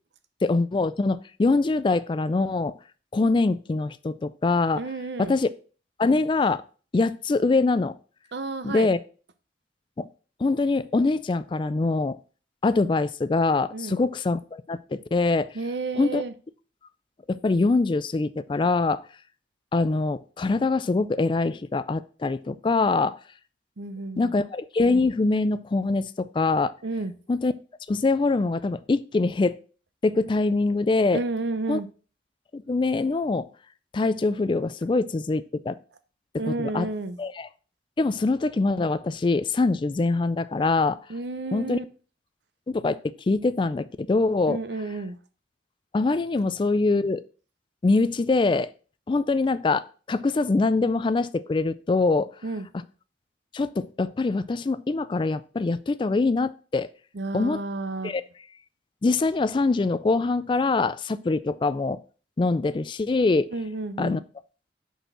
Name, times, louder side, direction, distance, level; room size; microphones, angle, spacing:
voice 1, 0.4-2.8 3.1-4.8 5.2-5.5 6.0-6.6 6.9-7.9 8.6-9.0 10.0-10.1 10.4-12.2 12.6-15.5 16.0-16.2 17.3-19.0 19.7-23.2 24.2-26.7 27.3-27.5 27.9-29.6 30.0-31.2 31.7-31.8 32.5-33.5 33.9-35.8 36.4-36.9 37.2-37.5 38.0-41.0 41.5-41.8 42.7-44.6 45.9-47.2 47.8-48.7 49.1-52.3 53.5-56.9 57.3-57.6 58.0-58.2 59.0-62.0 62.4-63.5 64.0-64.2, left 3 dB, 25° left, 0.3 m, -24 dB
voice 2, 4.8-5.4 8.3-8.9 13.7-14.0 15.5-16.3 23.8-24.3 26.8-27.1 31.1-31.9 36.4-37.2 41.1-41.8 44.5-45.2 52.4-52.7 57.1-58.2 63.5-64.2, right 3 dB, 75° right, 0.7 m, -31 dB
5.5 x 4.4 x 6.0 m
head